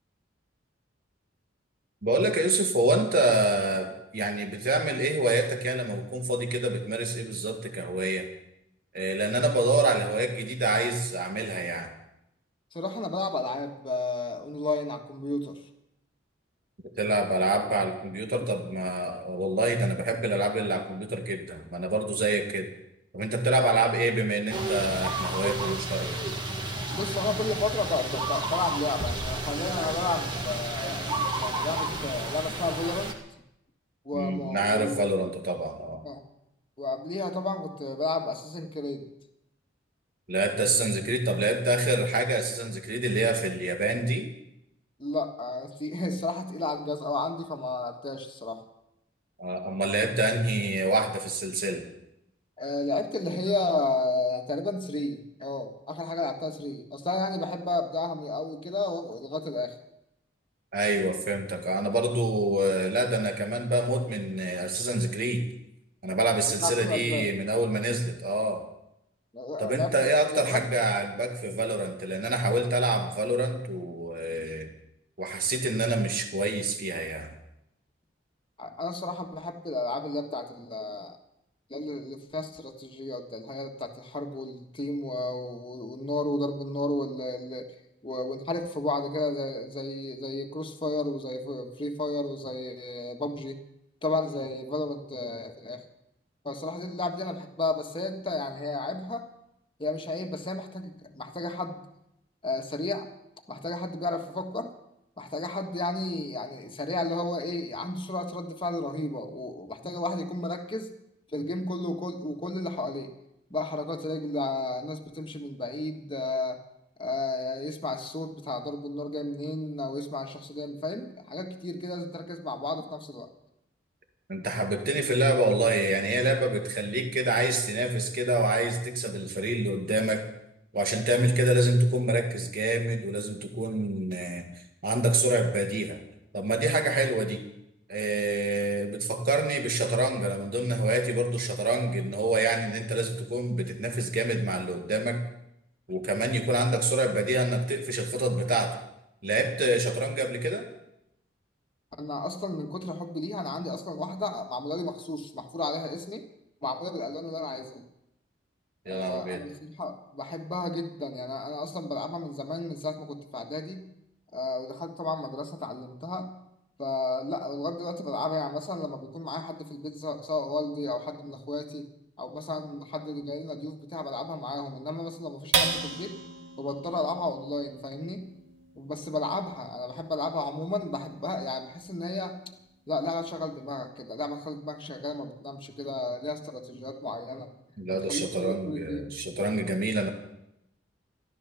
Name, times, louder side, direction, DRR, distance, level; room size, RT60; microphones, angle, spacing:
voice 1, 2.0-8.3 8.9-11.9 17.0-22.7 23.1-26.1 34.1-36.1 40.3-44.3 49.4-51.8 60.7-65.4 66.0-68.6 69.6-74.7 75.2-77.3 124.3-130.2 130.7-134.5 134.8-136.0 136.3-137.4 137.9-145.2 145.9-148.8 149.2-150.7 158.9-159.4 187.8-190.1, right 2 dB, 55° right, 5 dB, 2.0 m, -27 dB
voice 2, 12.7-15.6 23.5-23.8 26.9-33.2 34.0-35.1 36.0-36.2 36.8-39.1 45.0-48.6 52.6-59.8 66.6-67.3 69.3-69.9 70.3-70.7 78.6-81.2 81.7-87.7 88.0-93.6 94.0-95.8 96.4-99.2 99.8-101.8 102.4-103.1 103.5-104.7 105.2-110.9 111.3-113.1 113.5-116.6 117.0-123.3 152.0-156.2 156.6-157.8 158.9-163.9 164.3-166.3 166.8-171.9 172.2-176.2 176.6-178.3 178.7-182.4 182.9-187.5 188.1-189.1, left 2 dB, 30° left, 5 dB, 1.5 m, -32 dB
sound 1, 24.5-33.1, right 2 dB, 25° right, 1.8 m, -32 dB
sound 2, 175.5-182.2 182.7-182.8 183.2-183.7, right 5 dB, 90° right, 2.0 m, -35 dB
15.0 x 12.0 x 7.1 m, 0.82 s
head